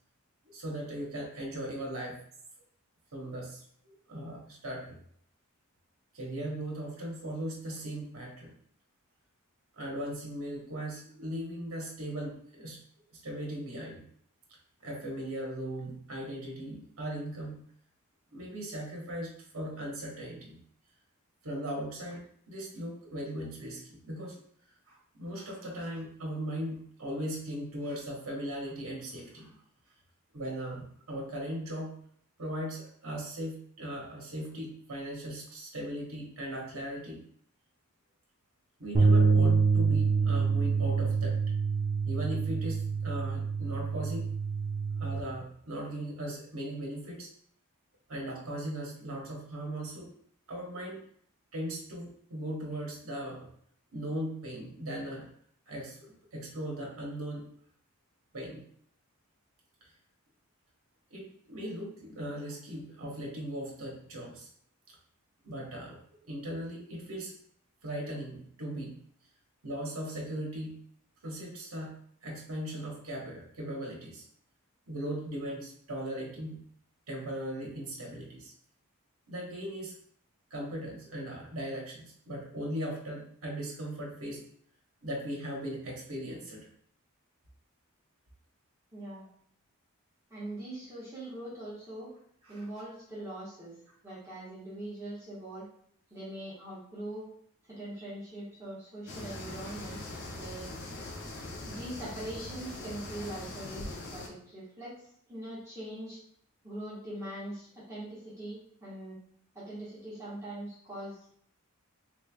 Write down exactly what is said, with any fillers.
so that you can enjoy your life from the s- uh, starting. Career growth often follows the same pattern. Advancing may require leaving the stable stability behind. A familiar role, identity, or income may be sacrificed for uncertainty. From the outside, this look very much risky because most of the time our mind always cling towards the familiarity and safety. When uh, our current job provides us safe, uh, a safety, financial st- stability, and a clarity, we never want to be uh, moving out of that, even if it is uh, not causing or uh, not giving us many benefits and are causing us lots of harm also. Our mind tends to go towards the known pain than uh, ex- explore the unknown pain. It may look uh, risky of letting go of the jobs, but uh, internally it feels frightening to be loss of security precedes the expansion of capa- capabilities. Growth demands tolerating temporary instabilities. The gain is competence and uh, directions, but only after a discomfort phase that we have been experienced. Yeah. And this social growth also involves the losses. Like as individuals evolve, they may outgrow certain friendships or social environments. They These separations can feel isolating, but it reflects inner change. Growth demands authenticity, and authenticity sometimes cause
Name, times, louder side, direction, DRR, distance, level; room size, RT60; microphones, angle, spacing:
voice 1, 0.5-2.2 3.1-3.6 3.8-5.0 6.1-8.5 9.8-12.8 13.1-14.0 14.8-17.6 18.3-20.6 21.4-22.2 22.5-24.4 24.9-29.5 30.3-31.9 32.4-37.2 38.8-41.4 42.0-44.3 44.9-47.3 48.1-50.1 50.5-51.0 51.5-53.5 53.9-55.3 55.7-57.4 58.3-58.6 61.1-64.5 65.4-66.0 66.2-67.3 67.8-68.9 69.6-70.8 71.2-71.9 72.2-74.2 74.9-76.6 77.1-78.5 79.3-79.9 80.5-84.4 85.0-86.7 92.5-92.6, right 1 dB, 70° right, -1 dB, 1.0 m, -38 dB
sound 1, 38.9-45.2, right 5 dB, 40° right, 0.5 m, -26 dB
voice 2, 88.9-89.2 90.3-92.1 92.5-93.7 94.0-95.6 96.1-97.2 97.7-100.7 101.6-105.0 105.3-106.2 106.6-109.2 109.5-111.3, right 1 dB, 15° right, -10 dB, 1.2 m, -42 dB
sound 2, 99.1-104.3, left 2 dB, 55° left, 0.6 m, -41 dB
3.6 x 3.2 x 2.2 m, 0.64 s
head